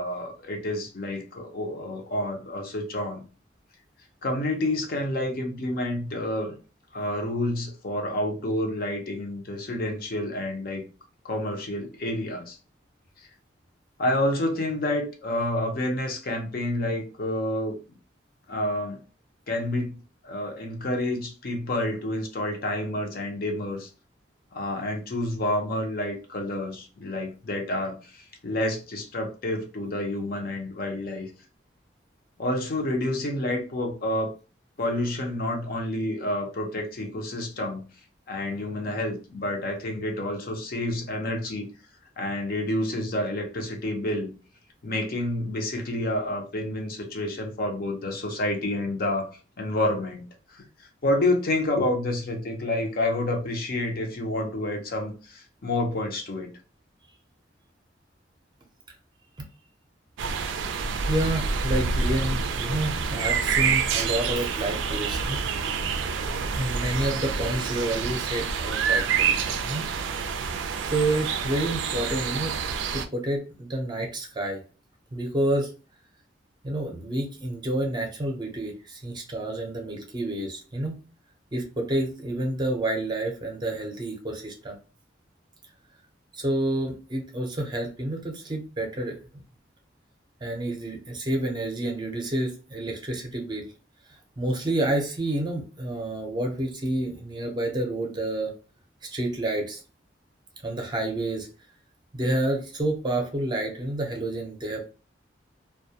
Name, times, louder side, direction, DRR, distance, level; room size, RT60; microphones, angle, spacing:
voice 1, 0.0-3.2 4.2-6.6 6.9-10.8 11.2-12.6 13.2-13.3 14.0-17.8 18.5-19.0 19.5-20.0 20.2-23.9 24.5-31.3 32.4-34.3 34.8-37.8 38.3-41.7 42.2-44.3 44.8-49.3 49.6-50.2 50.5-56.5, left 1 dB, 55° left, 2 dB, 0.6 m, -29 dB
sound 1, 60.2-73.1, right 5 dB, 80° right, 0.3 m, -27 dB
voice 2, 61.1-65.4 66.5-69.9 70.9-72.5 72.9-74.6 75.1-75.7 76.6-81.0 81.5-84.8 86.3-89.4 90.4-93.7 94.4-98.5 99.0-99.8 100.6-101.5 102.1-104.9, right 1 dB, 25° right, 2 dB, 0.5 m, -29 dB
2.2 x 2.1 x 2.7 m, 0.34 s
head